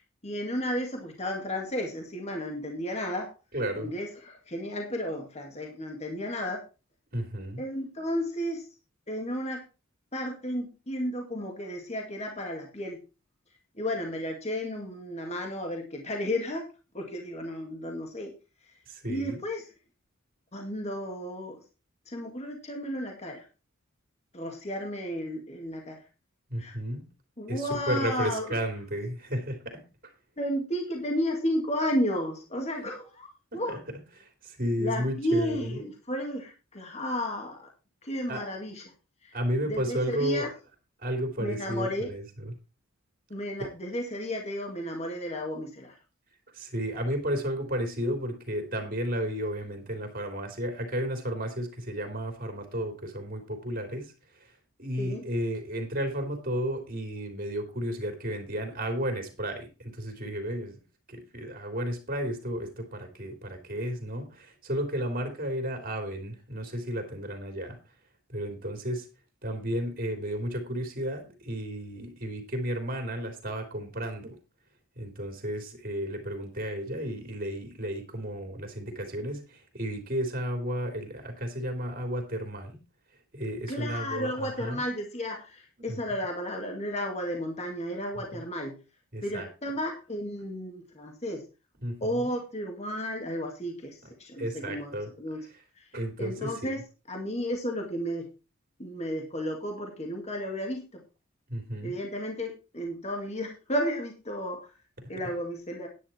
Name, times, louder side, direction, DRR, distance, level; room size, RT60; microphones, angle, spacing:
voice 1, 0.2-3.3 3.8-6.6 7.6-8.7 9.1-9.6 10.1-13.0 13.8-16.7 16.9-18.3 19.1-19.7 20.5-21.6 22.1-23.5 24.3-26.0 26.6-26.8 27.4-28.6 30.4-33.8 34.8-37.7 38.0-38.8 39.2-39.4 39.7-40.5 41.4-42.1 43.3-46.0 55.0-55.2 83.7-88.8 89.2-91.4 92.0-94.9 95.2-95.5 95.8-95.9 96.2-96.8 97.1-98.3 98.8-101.0 101.8-104.7 105.1-105.9, equal, 30° left, 2 dB, 2.1 m, -33 dB
voice 2, 3.5-3.9 7.1-7.6 18.9-19.4 26.5-27.1 27.5-30.1 33.5-33.8 34.2-35.8 38.3-38.4 39.3-40.5 41.0-42.5 46.5-54.1 54.8-60.8 61.1-67.8 68.3-69.1 69.4-74.4 75.0-82.8 83.3-84.8 85.9-86.0 88.3-88.4 89.1-89.5 91.8-92.1 94.0-95.1 95.9-96.8 101.5-102.0 105.0-105.1, equal, 45° right, 4 dB, 3.2 m, -33 dB
10.5 x 9.6 x 4.4 m, 0.31 s
head